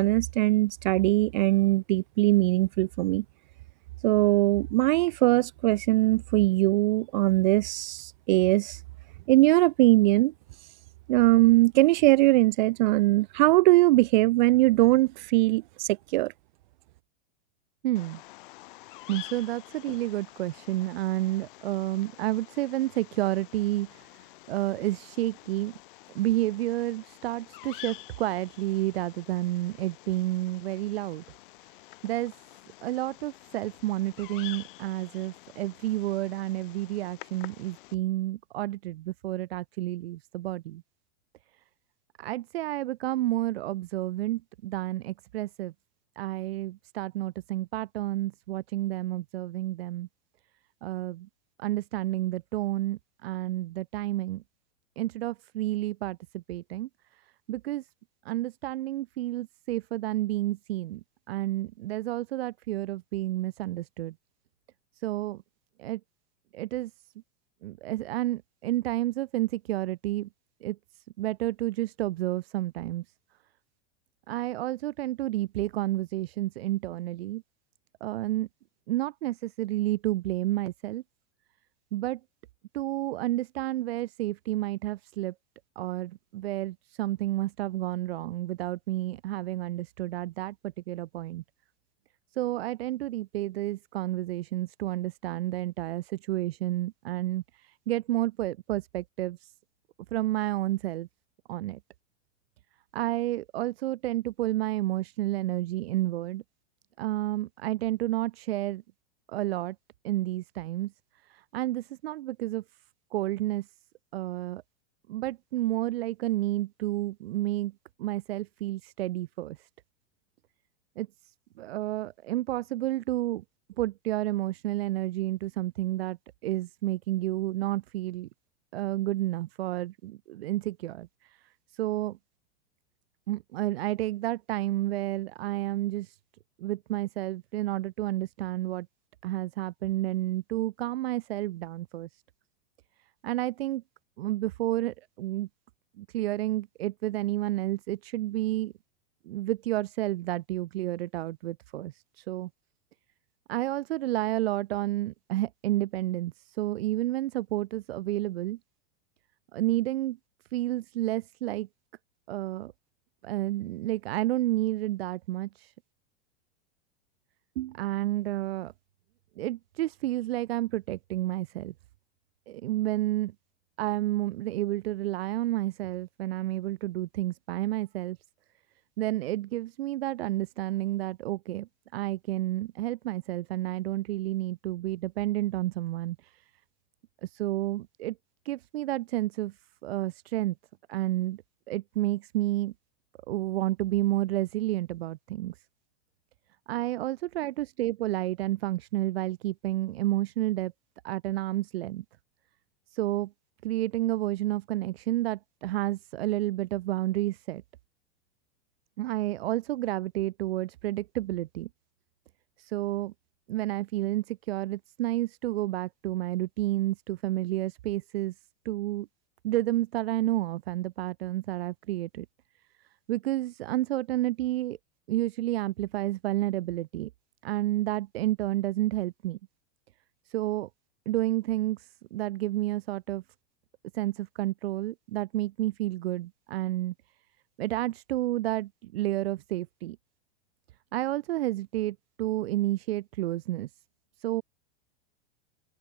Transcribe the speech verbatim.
honest and study and deeply meaningful for me. So, my first question for you on this is, in your opinion, um, can you share your insights on how do you behave when you don't feel secure? Hmm. So that's a really good question, and um, I would say when security uh, is shaky, behavior starts to shift quietly rather than it being very loud. There's a lot of self monitoring, as if every word and every reaction is being audited before it actually leaves the body. I'd say I become more observant than expressive. I start noticing patterns, watching them, observing them, uh, understanding the tone and the timing instead of freely participating, because understanding feels safer than being seen. And there's also that fear of being misunderstood. So it it is, as- and in times of insecurity, it's better to just observe sometimes. I also tend to replay conversations internally, uh, n- not necessarily to blame myself, but to understand where safety might have slipped or where something must have gone wrong without me having understood at that particular point. So I tend to replay these conversations to understand the entire situation and get more per- perspectives from my own self on it. I also tend to pull my emotional energy inward. um, I tend to not share a lot in these times. And this is not because of coldness, uh, but more like a need to make myself feel steady first. It's uh, impossible to put your emotional energy into something that is making you not feel uh, good enough or insecure. So Mm, and I take that time where I am just with myself in order to understand what has happened and to calm myself down first. And I think mm, before mm, clearing it with anyone else, it should be with yourself that you clear it out with first. So I also rely a lot on independence. So even when support is available, uh, needing feels less like uh, uh, like I don't need it that much, and uh, it just feels like I'm protecting myself. Eh, When I'm able to rely on myself, when I'm able to do things by myself, then it gives me that understanding that okay, I can help myself and I don't really need to be dependent on someone. So it gives me that sense of uh, strength, and it makes me want to be more resilient about things. I also try to stay polite and functional while keeping emotional depth at an arm's length. So, creating a version of connection that has a little bit of boundaries set. I also gravitate towards predictability. So, when I feel insecure, it's nice to go back to my routines, to familiar spaces, to rhythms that I know of and the patterns that I've created. Because uncertainty usually amplifies vulnerability, and that in turn doesn't help me. So, doing things that give me a sort of sense of control that make me feel good, and it adds to that layer of safety. I also hesitate to initiate closeness. So,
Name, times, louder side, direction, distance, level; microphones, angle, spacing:
voice 1, 0.0-3.2 4.0-8.8 9.3-10.3 11.1-16.3, right 20 dB, 45° right, 0.6 m, -21 dB
voice 2, 17.8-18.2 19.1-24.1 24.5-25.8 26.1-31.2 32.0-32.3 32.8-40.8 42.2-45.7 46.2-50.1 50.8-51.3 51.6-54.4 55.0-56.9 57.5-57.9 58.2-64.1 65.0-65.4 65.8-66.0 66.5-66.9 67.6-70.3 70.6-73.0 74.3-77.4 78.0-78.5 78.9-81.0 81.9-82.2 82.7-85.3 85.8-91.4 92.3-99.5 100.1-101.1 101.5-101.8 102.9-106.4 107.0-108.8 109.3-109.8 110.0-110.9 111.3-112.6 113.1-113.7 114.1-114.6 115.1-117.7 118.0-119.7 121.0-123.4 123.8-126.2 126.4-128.3 128.7-131.4 131.7-132.2 133.3-136.2 136.6-138.9 139.2-142.2 143.2-143.8 144.2-145.5 146.0-148.7 149.2-152.5 153.5-158.6 159.5-160.2 160.5-161.7 162.3-162.7 163.2-165.7 167.6-168.7 169.4-171.7 172.5-173.3 173.8-178.2 179.0-186.4 187.2-188.2 188.4-189.5 189.8-190.5 190.9-191.4 191.7-192.7 193.3-195.5 196.7-200.7 201.0-202.0 202.9-203.3 203.6-207.6 209.0-211.7 212.6-213.1 213.5-218.3 218.6-219.1 219.4-222.3 223.1-224.8 225.1-227.1 227.4-229.4 230.3-230.7 231.1-233.2 233.9-236.9 237.6-240.0 240.9-243.7 244.2-244.4, right 15 dB, 70° right, 0.9 m, -30 dB
Bird vocalization bird call bird song, 18.0-38.0, left 19 dB, 55° left, 4.9 m, -48 dB
supercardioid pair, 165°, 31 cm